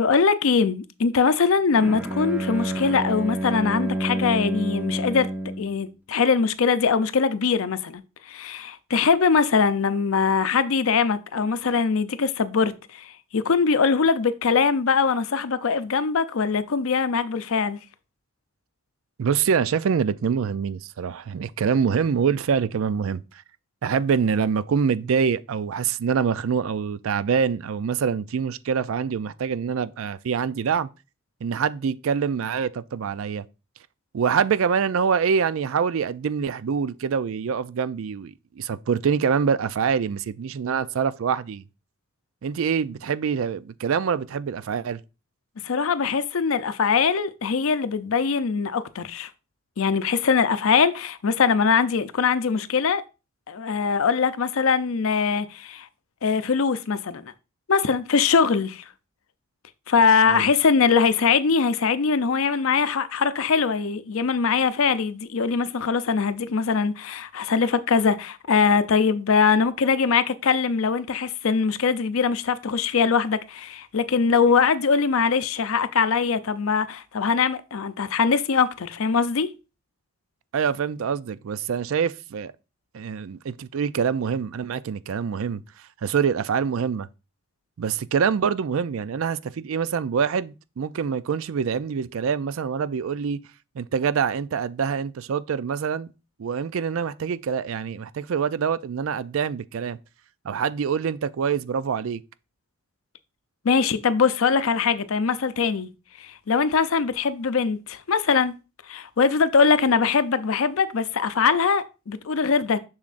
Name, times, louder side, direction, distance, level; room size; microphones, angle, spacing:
voice 1, 0.0-5.3 5.6-17.8 45.6-49.3 49.8-53.0 53.5-55.9 56.2-57.3 57.7-58.8 59.9-79.5 103.6-105.9 106.2-108.6 108.9-112.8, left 5 dB, 75° left, 0.5 m, -22 dB
Bowed string instrument, 1.7-5.8, right 1 dB, 5° right, 0.7 m, -28 dB
voice 2, 19.2-23.4 23.8-30.9 31.4-33.5 34.1-41.6 42.4-45.0 60.3-60.5 80.5-82.5 82.9-87.1 87.8-93.4 93.8-96.1 96.4-100.0 100.4-102.2, right 6 dB, 70° right, 0.4 m, -25 dB
7.1 x 6.3 x 2.5 m
head